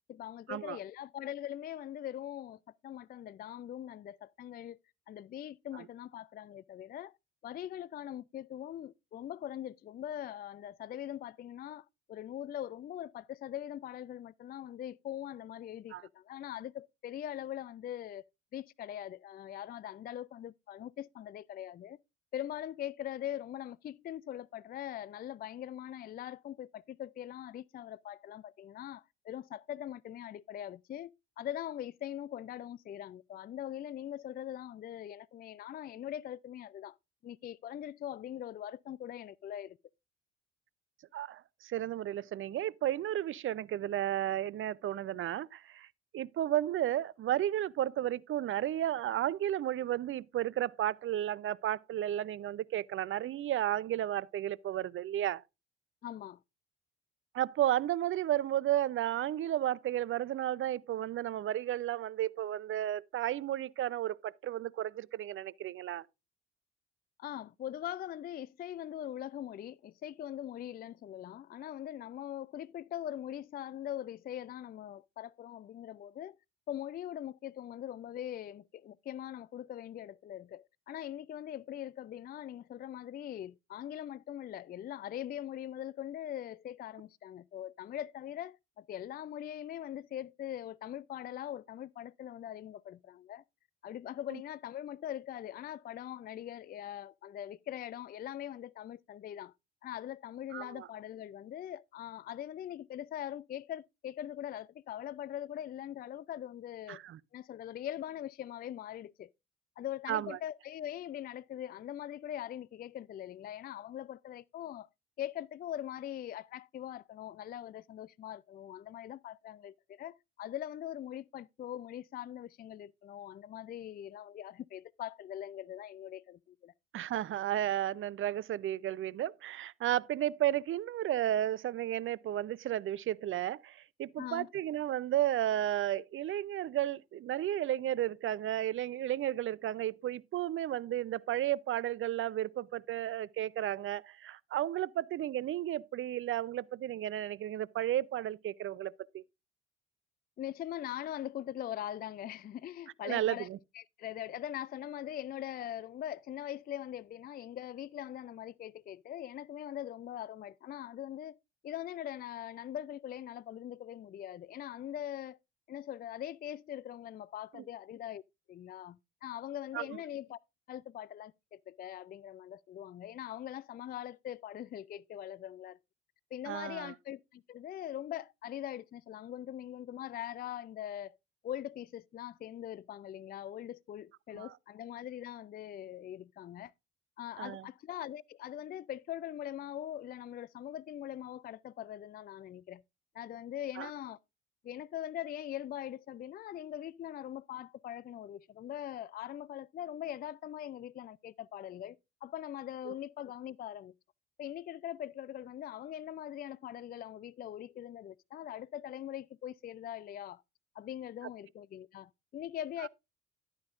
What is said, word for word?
இப்ப அவங்க கேட்கிற ஆமா. எல்லா பாடல்களுமே வந்து வெறும் சத்தம் மட்டும் அந்த டாம், டூம் அந்த சத்தங்கள், அந்த பீட் ஆ. மட்டும் தான் பார்க்குறாங்களே தவிர, வரிகளுக்கான முக்கியத்துவம் ரொம்ப குறைஞ்சிருச்சு. ரொம்ப அந்த சதவீதம் பார்த்தீங்கன்னா, ஒரு நூறுல ரொம்ப ஒரு பத்து சதவீதம் பாடல்கள் மட்டும் தான் வந்து இப்பவும் அந்த மாரி எழுதிட்டு ஆ. இருக்காங்க. ஆனா, அதுக்கு பெரிய அளவுல வந்து ரீச் கிடையாது. அ யாரும் அத அந்த அளவுக்கு வந்து அ நோட்டீஸ் பண்றதே கிடையாது. பெரும்பாலும் கேட்கிறது ரொம்ப நம்ம ஹிட்ன்னு சொல்லப்படுற நல்ல பயங்கரமான எல்லாருக்கும் போய் பட்டி தொட்டியெல்லாம் ரீச் ஆகுற பாட்டெல்லாம் பார்த்தீங்கன்னா, வெறும் சத்தத்த மட்டுமே அடிப்படையா வச்சு, அத தான் அவங்க இசைன்னும் கொண்டாடவும் செய்றாங்க. ஸோ அந்த வகையில நீங்க சொல்றது தான் வந்து எனக்குமே நானும் என்னுடைய கருத்துமே அதுதான். இன்னைக்கு குறைஞ்சிருச்சோ! அப்படிங்கிற ஒரு வருத்தம் கூட எனக்குள்ள இருக்கு. ஆ சிறந்த முறையில சொன்னீங்க. இப்ப இன்னொரு விஷயம் எனக்கு இதுல என்ன தோணுதுன்னா, இப்போ வந்து வரிகள பொறுத்தவரைக்கும் நெறைய ஆங்கில மொழி வந்து இப்ப இருக்கிற பாட்டுலங்க பாட்டுல எல்லாம் நீங்க வந்து கேட்கலாம். நெறைய ஆங்கில வார்த்தைகள் இப்ப வருது இல்லையா? ஆமா. அப்போ அந்த மாதிரி வரும்போது, அந்த ஆங்கில வார்த்தைகள் வரதுனால தான் இப்ப வந்து நம்ம வரிகள்லாம் வந்து இப்ப வந்து தாய்மொழிக்கான ஒரு பற்று வந்து குறைஞ்சிருக்கு நீங்க நினைக்கிறீங்களா? ஆ பொதுவாக வந்து இசை வந்து ஒரு உலக மொழி. இசைக்கு வந்து மொழி இல்லன்னு சொல்லலாம். ஆனா வந்து நம்ம குறிப்பிட்ட ஒரு மொழி சார்ந்த ஒரு இசைய தான் நம்ம பரப்புறோம் அப்படிங்கிறபோது, இப்போ மொழியோட முக்கியத்துவம் வந்து ரொம்பவே முக்கிய முக்கியமா நம்ம குடுக்க வேண்டிய இடத்துல இருக்கு. ஆனா இன்னைக்கு வந்து எப்படி இருக்கு அப்படின்னா, நீங்க சொல்ற மாதிரி ஆங்கிலம் மட்டும் இல்ல. எல்லா அரேபிய மொழி முதல் கொண்டு சேர்க்க ஆரம்பிச்சுட்டாங்க. ஸோ தமிழத் தவிர மத்த எல்லா மொழியையுமே வந்து சேர்த்து ஒரு தமிழ் பாடலா, ஒரு தமிழ் படத்துல வந்து அறிமுகப்படுத்துறாங்க. அப்படி பார்க்க போனீங்கன்னா, தமிழ் மட்டும் இருக்காது. ஆனா படம், நடிகர் அ அந்த விக்கிற இடம் எல்லாமே வந்து தமிழ் சந்தை தான். ஆனா அதுல தமிழ் இல்லாத ஆமா. பாடல்கள் வந்து அ அதை வந்து இன்னைக்கு பெருசா யாரும் கேட்கறது கேட்கறது கூட இல்ல. அத பத்தி கவலைப்படுறது கூட இல்லன்ற அளவுக்கு அது வந்து என்ன சொல்றது? ஒரு இயல்பான விஷயமாவே மாறிடுச்சு. அது ஒரு ஆமா. தனிப்பட்ட "ஐயோ! ஏன் இப்படி நடக்குது?" அந்த மாதிரி கூட யாரும் இன்னைக்கு கேட்கறது இல்ல இல்லைங்களா? ஏன்னா அவங்கள பொறுத்தவரைக்கும் கேட்கறதுக்கு ஒரு மாரி அட்ராக்டிவா இருக்கணும். நல்ல ஒரு சந்தோஷமா இருக்கணும். அந்த மாரி தான் பார்க்குறாங்களே தவிர, அதுல வந்து ஒரு மொழி பற்றோ, மொழி சார்ந்த விஷயங்கள் இருக்கணும். அந்த மாதிரி எல்லாம் வந்து யாரும் இப்ப எதிர்பார்க்கறது இல்லங்கிறது தான் என்னுடைய கருத்தும் கூட. ஆஹ் நன்றாக சொன்னீர்கள் மீண்டும். அ பின்ன இப்ப எனக்கு இன்னொரு சந்தேகம் என்ன இப்ப வந்துச்சுன்னா அந்த விஷயத்துல, இப்ப ஆ. பார்த்தீங்கன்னா வந்து அ இளைஞர்கள் நெறைய இளைஞர் இருக்காங்க. இளைஞ இளைஞர்கள் இருக்காங்க. இப்போ இப்பவுமே வந்து இந்த பழைய பாடல்கள்லாம் விருப்பப்பட்டு கேட்கறாங்க. அவங்கள பத்தி நீங்க நீங்க எப்படி? இல்ல அவங்கள பத்தி நீங்க என்ன நினைக்கிறீங்க? இந்த பழைய பாடல் கேட்கிறவங்கள பத்தி? நிச்சயமா நானும் அந்த கூட்டத்துல ஒரு ஆள் தாங்க. பழைய நல்லதுங்க. பாடல்கள் கேட்கிறது. அதான் நான் சொன்ன மாதிரி என்னோட ரொம்ப சின்ன வயசுலயே வந்து எப்படின்னா, எங்க வீட்ல வந்து அந்த மாரி கேட்டு, கேட்டு எனக்குமே வந்து அது ரொம்ப ஆர்வமாயிடுச்சு. ஆனா அது வந்து இத வந்து என்னோட ந நண்பர்களுக்குள்ளயே என்னால பகிர்ந்துக்கவே முடியாது. ஏன்னா அந்த என்ன சொல்றது? அதே டேஸ்ட் இருக்கிறவங்கள நம்ம பார்க்கறதே அரிதாயிடுச்சு இல்லைங்களா? அ அவங்க வந்து ஆமா. "என்ன நீ பழைய காலத்து பாட்டெல்லாம் கேட்டுட்டு இருக்க?" அப்படிங்கிற மாரி தான் சொல்லுவாங்க. ஏன்னா அவங்கலாம் சமகாலத்து பாடல்கள் கேட்டு வளர்றவங்களா இப்ப இந்த மாரி ஆ. ஆட்கள் கிடைக்கிறது ரொம்ப அரிதாயிடுச்சுன்னே சொல்லலாம். அங்கொன்றும், இங்கொன்றுமா ரேரா இந்த ஓல்டு பீசஸ்லாம் சேர்ந்து இருப்பாங்க இல்லீங்களா? ஓல்டு ஸ்கூல் ஆமா. ஃபெலோஸ் அந்த மாதிரி தான் வந்து இருக்காங்க. அ ஆ. அது ஆக்சுவலா அது அது வந்து பெற்றோர்கள் மூலியமாவோ, இல்ல நம்மளோட சமூகத்தின் மூலியமாவோ கடத்தப்படுறதுன்னு தான் நான் நெனைக்கிறேன். அது வந்து ஆ. ஏன்னா, எனக்கு வந்து அது ஏன் இயல்பாயிடுச்சு அப்டின்னா, அது எங்க வீட்ல நான் ரொம்ப பார்த்து பழகுன ஒரு விஷயம். ரொம்ப ஆரம்ப காலத்துல ரொம்ப எதார்த்தமா எங்க வீட்ல நான் கேட்ட பாடல்கள். அப்ப நம்ம அத உன்னிப்பா கவனிக்க ஆரம்பிச்சோம். இப்ப இன்னைக்கு இருக்கிற பெற்றோர்கள் வந்து அவங்க என்ன மாதிரியான பாடல்கள் அவங்க வீட்ல ஒலிக்குதுன்றத வச்சு தான், அது அடுத்த தலைமுறைக்கு போய் சேருதா இல்லையா? அப்டிங்கிறதும் இருக்கும் இல்லீங்களா? இன்னைக்கு எப்டி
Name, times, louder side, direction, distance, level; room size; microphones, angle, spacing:
voice 1, 0.1-4.8 5.1-7.1 7.4-18.2 18.5-22.0 22.3-31.1 31.4-37.0 37.2-39.8 56.0-56.4 67.2-76.4 76.7-93.4 93.8-99.5 99.8-107.0 107.3-109.3 109.8-114.9 115.2-126.7 134.2-134.5 150.4-153.5 153.7-161.4 161.6-165.4 165.7-168.2 168.5-170.4 170.7-175.8 176.3-181.2 181.4-186.7 187.2-192.8 193.1-194.2 194.6-203.9 204.4-210.4 210.8-212.9, left 11 dB, 30° left, 0.4 m, -42 dB
voice 2, 41.1-45.9 46.1-55.4 57.3-66.0 94.3-94.4 100.5-100.9 106.9-107.2 110.1-110.4 126.9-149.2 153.0-153.6 169.7-169.8 176.5-176.9 184.3-184.5 187.4-187.6 193.8-193.9 202.9-203.0 212.8-212.9, right 12 dB, 45° right, 0.6 m, -33 dB
11.5 x 9.6 x 2.5 m
hypercardioid pair, 55°, 29 cm